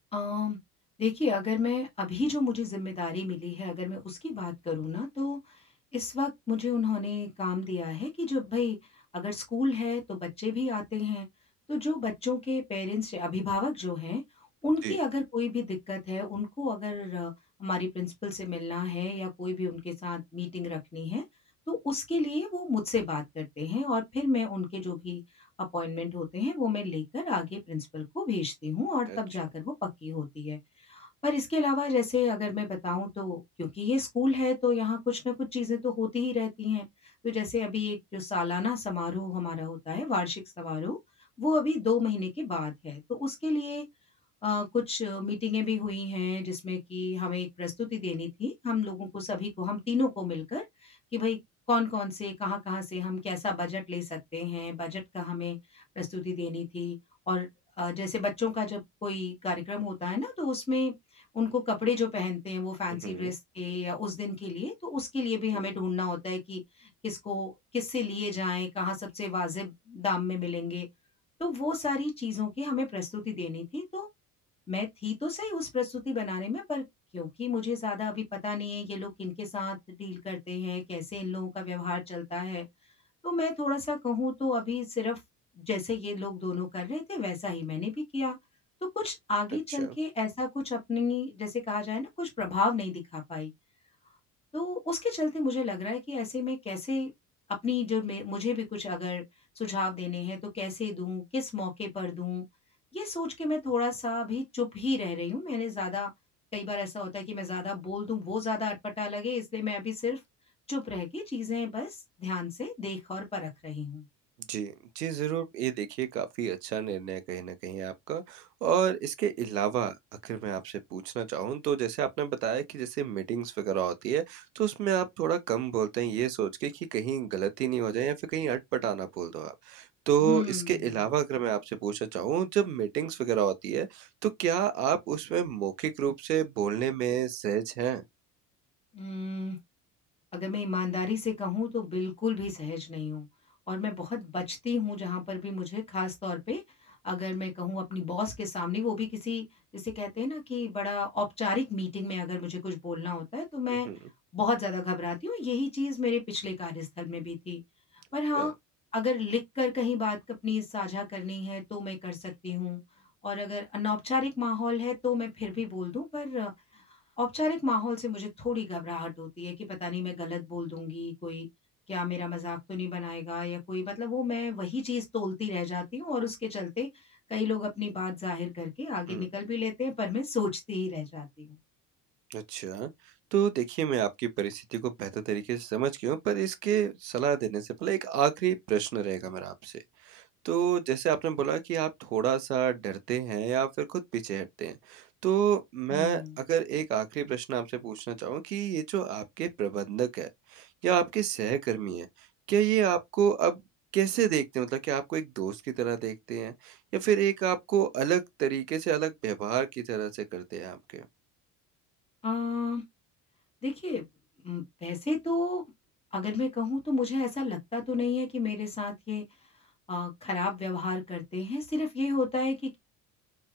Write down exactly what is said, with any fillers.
अम, देखिए अगर मैं अभी जो मुझे ज़िम्मेदारी मिली है अगर मैं उसकी बात करूँ ना तो इस वक़्त मुझे उन्होंने काम दिया है कि जब भई अगर स्कूल है तो बच्चे भी आते हैं, तो जो बच्चों के पेरेंट्स या अभिभावक जो हैं, उनकी जी, अगर कोई भी दिक्कत है, उनको अगर अ, हमारी प्रिंसिपल से मिलना है या कोई भी उनके साथ मीटिंग रखनी है, तो उसके लिए वो मुझसे बात करते हैं और फिर मैं उनके जो भी अपॉइंटमेंट होते हैं, वो मैं लेकर आगे प्रिंसिपल को भेजती हूँ और तब अच्छा। जाकर वो पक्की होती है। पर इसके अलावा जैसे अगर मैं बताऊँ तो क्योंकि ये स्कूल है तो यहाँ कुछ न कुछ चीज़ें तो होती ही रहती हैं। तो जैसे अभी एक जो सालाना समारोह हमारा होता है, वार्षिक समारोह, वो अभी दो महीने के बाद है। तो उसके लिए अ, कुछ मीटिंगें भी हुई हैं जिसमें कि हमें एक प्रस्तुति देनी थी, हम लोगों को सभी को, हम तीनों को मिलकर कि भई कौन-कौन से, कहाँ-कहाँ से हम कैसा बजट ले सकते हैं, बजट का हमें प्रस्तुति देनी थी। और अ, जैसे बच्चों का जब कोई कार्यक्रम होता है ना, तो उसमें उनको कपड़े जो पहनते हैं वो हुँ, फैंसी हुँ। ड्रेस के या उस दिन के लिए, तो उसके लिए भी हमें ढूँढना होता है कि किसको किससे लिए जाएँ, कहाँ सबसे वाजिब दाम में मिलेंगे। तो वो सारी चीज़ों की हमें प्रस्तुति देनी थी, तो मैं थी तो सही उस प्रस्तुति बनाने में, पर क्योंकि मुझे ज़्यादा अभी पता नहीं है ये लोग किनके साथ डील करते हैं, कैसे इन लोगों का व्यवहार चलता है, तो मैं थोड़ा-सा कहूँ तो अभी सिर्फ़ जैसे ये लोग दोनों कर रहे थे वैसा ही मैंने भी किया। तो कुछ आगे चल अच्छा। के ऐसा कुछ अपनी जैसे कहा जाए ना कुछ प्रभाव नहीं दिखा पाई। तो उसके चलते मुझे लग रहा है कि ऐसे में कैसे अपनी जो मैं मुझे भी कुछ अगर सुझाव देने हैं तो कैसे दूँ, किस मौके पर दूँ? ये सोच के मैं थोड़ा-सा अभी चुप ही रह रही हूँ। मैंने ज़्यादा कई बार ऐसा होता है कि मैं ज़्यादा बोल दूँ, वो ज़्यादा अटपटा लगे, इसलिए मैं अभी सिर्फ़ चुप रह के चीज़ें बस ध्यान से देख और परख रही हूँ। जी, जी ज़रूर। ये देखिए काफ़ी अच्छा निर्णय है कहीं न कहीं आपका। और इसके अलावा अगर मैं आपसे पूछना चाहूँ तो जैसे आपने बताया कि जैसे मीटिंग्स वग़ैरह होती है, तो उसमें आप थोड़ा कम बोलते हैं ये सोच के कि कहीं गलती नहीं हो जाए या फिर कहीं अटपटा ना बोल दो आप। तो इसके हुँ। अलावा अगर मैं आपसे पूछना चाहूँ, जब मीटिंग्स वग़ैरह होती है, तो क्या आप उसमें मौखिक रूप से बोलने में सहज हैं? उम अगर मैं ईमानदारी से कहूँ तो बिल्कुल भी सहज नहीं हूँ और मैं बहुत बचती हूँ जहाँ पर भी मुझे ख़ास तौर पे अगर मैं कहूँ अपनी बॉस के सामने वो भी किसी जिसे कहते हैं ना कि बड़ा औपचारिक मीटिंग में अगर मुझे कुछ बोलना होता है तो हुँ, मैं हुँ। बहुत ज़्यादा घबराती हूँ। यही चीज़ मेरे पिछले कार्यस्थल में भी थी। पर अच्छा। हाँ, अगर लिख कर कहीं बात अपनी साझा करनी है तो मैं कर सकती हूँ और अगर अनौपचारिक माहौल है तो मैं फिर भी बोल दूँ, पर औपचारिक माहौल से मुझे थोड़ी घबराहट होती है कि पता नहीं मैं गलत बोल दूँगी, कोई क्या मेरा मज़ाक तो नहीं बनाएगा या कोई, मतलब वो मैं वही चीज़ तोलती रह जाती हूँ और उसके चलते कई लोग अपनी बात ज़ाहिर करके आगे हुँ। निकल भी लेते हैं, पर मैं सोचती ही रह जाती हूँ। अच्छा, तो देखिए मैं आपकी परिस्थिति को बेहतर तरीके से समझ गया हूँ, पर इसके सलाह देने से पहले एक आखिरी प्रश्न रहेगा मेरा आपसे। तो जैसे आपने बोला कि आप थोड़ा-सा डरते हैं या फिर खुद पीछे हटते हैं। तो मैं हुँ। अगर एक आखिरी प्रश्न आपसे पूछना चाहूँ कि ये जो आपके प्रबंधक हैं या आपके सहकर्मी हैं, क्या ये आपको अब कैसे देखते हैं? मतलब क्या आपको एक दोस्त की तरह देखते हैं या फिर एक आपको अलग तरीके से, अलग व्यवहार की तरह से करते हैं आपके? अ, देखिए उम, वैसे तो अगर मैं कहूँ तो मुझे ऐसा लगता तो नहीं है कि मेरे साथ ये अ, खराब व्यवहार करते हैं। सिर्फ़ ये होता है कि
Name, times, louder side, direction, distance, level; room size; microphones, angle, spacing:
voice 1, 0.1-0.6 1.0-5.6 5.9-11.3 11.7-14.2 14.6-17.3 17.6-21.2 21.7-25.5 25.7-36.8 37.2-41.0 41.4-43.8 44.4-51.4 51.7-57.0 57.3-57.5 57.8-70.9 71.4-74.1 74.7-76.8 77.1-82.6 83.2-85.2 85.6-88.4 88.9-93.5 94.5-97.1 97.6-99.2 99.6-102.4 102.9-106.1 106.5-110.2 110.7-114.0 130.2-130.9 138.9-139.6 140.3-143.3 143.7-146.6 146.9-149.4 149.7-153.9 154.3-157.6 158.1-158.5 158.9-162.8 163.2-171.5 171.9-176.9 177.3-181.6 195.9-196.3 212.2-212.8 213.6-214.1 214.4-215.6 216.1-219.2 219.9-222.8, left 4 dB, 15° left, 1.2 m, -32 dB
voice 2, 114.5-119.9 120.2-138.0 153.9-154.0 158.4-158.5 179.1-179.3 182.3-182.9 183.3-189.7 190.1-202.1 202.5-203.6 203.9-211.0, right 9 dB, 80° right, 0.6 m, -29 dB
4.5 x 2.4 x 2.4 m
figure-of-eight pair, 60°, 47 cm